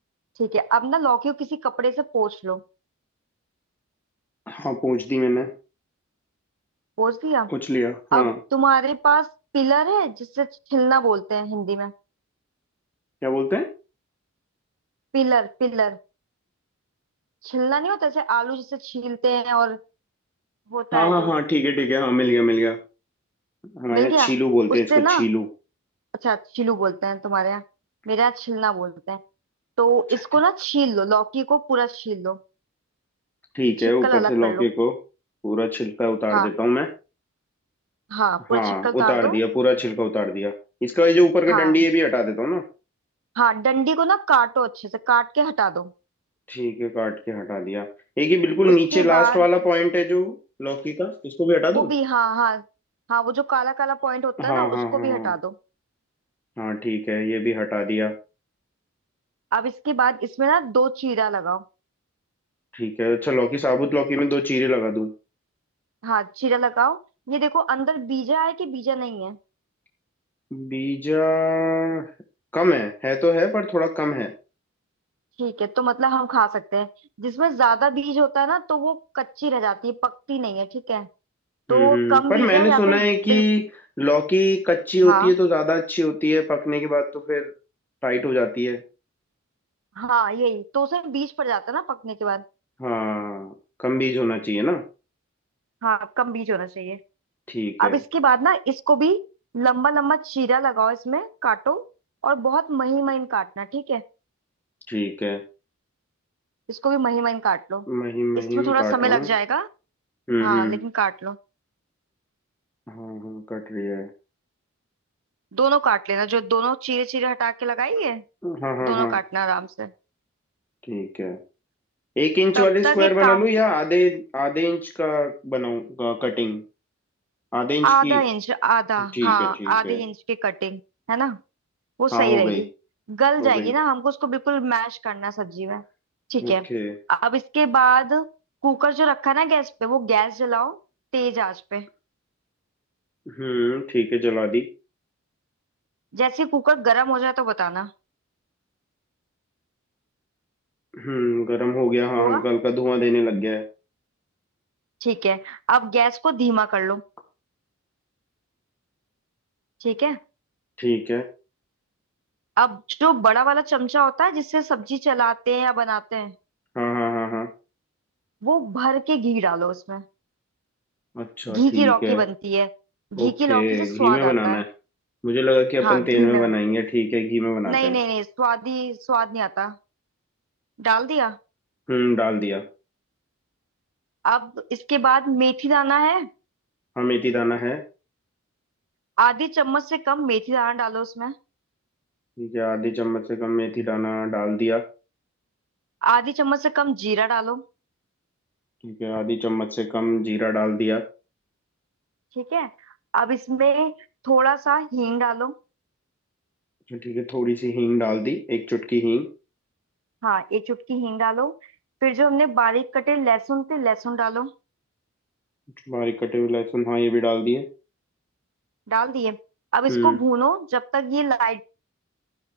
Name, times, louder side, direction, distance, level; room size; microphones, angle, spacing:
voice 1, 0.4-2.6 7.0-7.5 8.1-9.3 9.5-11.9 15.1-16.0 17.4-19.8 20.7-21.3 23.9-24.3 24.7-25.3 26.2-27.6 28.1-29.2 29.8-32.4 33.8-34.7 36.3-36.5 38.1-39.4 41.5-41.7 43.4-45.9 48.6-49.4 51.7-52.6 53.1-55.5 59.5-61.6 66.0-67.0 67.3-69.4 75.4-76.9 77.2-81.1 81.7-83.4 85.0-85.3 90.0-92.4 95.8-97.0 97.8-99.2 99.5-101.8 102.2-104.0 106.7-107.9 108.4-109.7 110.4-111.4 115.5-118.2 118.8-119.9 122.6-123.4 127.8-130.8 131.1-131.4 132.0-132.7 133.1-135.8 136.3-136.7 137.1-138.3 138.6-140.8 141.1-141.9 146.1-147.9 152.2-152.4 155.0-157.0 159.8-160.2 162.6-166.3 168.4-170.0 171.5-172.7 173.1-174.6 175.8-176.6 177.7-179.8 180.8-181.4 184.2-186.3 189.2-191.3 196.0-197.6 202.4-202.7 203.1-203.9 204.2-205.5 210.2-211.5 212.0-214.5 218.9-219.4 219.7-221.6, right 6 dB, 80° right, 0.6 m, -21 dB
voice 2, 4.5-5.5 7.5-8.4 13.2-13.7 20.9-22.8 23.7-25.5 33.5-35.0 35.4-36.9 38.5-40.5 40.8-42.6 46.5-47.9 48.2-51.9 54.4-55.3 56.6-58.1 62.7-65.1 70.5-72.0 72.5-74.3 81.7-83.6 84.0-87.5 88.0-88.8 92.8-93.5 93.8-94.8 97.5-98.0 104.9-105.4 107.9-109.3 110.3-110.8 112.9-114.1 118.4-119.2 120.9-121.4 122.2-126.6 127.5-128.2 129.1-130.0 132.1-132.6 133.4-133.7 136.4-136.9 143.3-144.7 150.9-153.6 160.8-161.2 166.7-167.5 171.1-172.2 173.1-174.7 175.2-178.0 181.9-182.7 187.0-187.8 192.4-194.8 198.8-201.0 206.9-209.3 215.9-217.6 219.9-220.2, left 1 dB, 10° left, 1.2 m, -22 dB
11.5 x 10.5 x 3.5 m
head